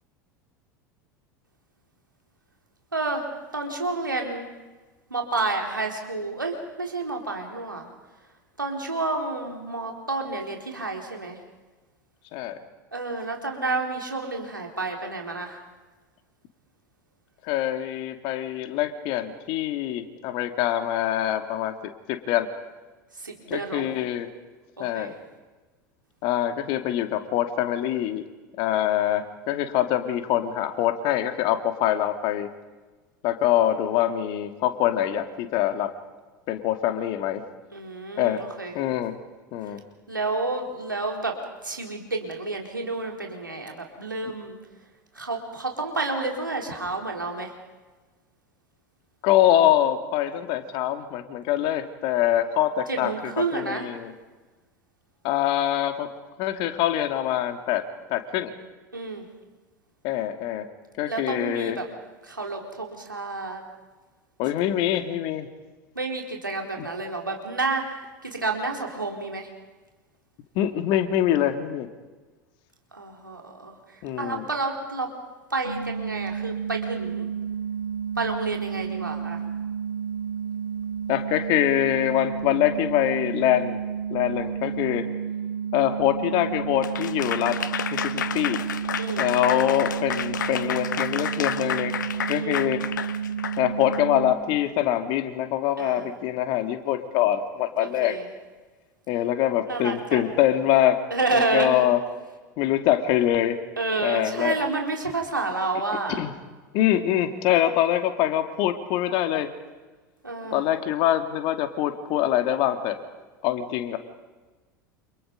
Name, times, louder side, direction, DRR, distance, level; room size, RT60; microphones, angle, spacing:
voice 1, 2.9-4.5 5.1-7.9 8.6-11.4 12.9-15.6 23.1-24.0 24.8-25.1 37.7-38.7 40.1-44.6 45.1-47.5 52.9-53.9 58.9-59.2 61.1-61.9 62.2-63.6 66.0-69.5 72.9-75.1 75.5-77.3 78.2-79.4 89.0-89.3 92.4-92.7 95.8-96.1 97.8-98.3 99.7-100.3 101.1-101.8 103.8-106.2 110.2-110.7, right 3 dB, 85° right, 1 dB, 4.0 m, -30 dB
voice 2, 17.5-21.7 22.1-22.5 23.5-24.3 24.8-25.1 26.2-28.2 28.6-32.5 33.2-35.9 36.5-37.4 38.2-38.4 38.7-39.1 39.5-39.8 49.2-54.1 55.2-56.1 56.4-57.8 58.1-58.5 60.0-60.7 61.0-61.8 64.4-65.5 66.8-66.9 70.5-71.9 74.0-74.4 81.1-83.8 84.1-85.0 85.7-87.6 87.9-88.6 89.2-91.9 92.3-92.8 93.6-98.1 99.1-101.0 101.3-102.0 102.6-103.6 104.0-104.6 106.1-106.3 106.7-109.5 110.5-113.0 113.4-114.0, left 12 dB, 50° left, 7 dB, 2.6 m, -24 dB
sound 1, 75.6-94.3, right 7 dB, 90° left, 3.5 m, -31 dB
Applause / Crowd, 86.8-94.0, left 9 dB, 70° left, 1.1 m, -31 dB
29.0 x 28.0 x 5.3 m, 1.3 s
figure-of-eight pair, 80°, 10 cm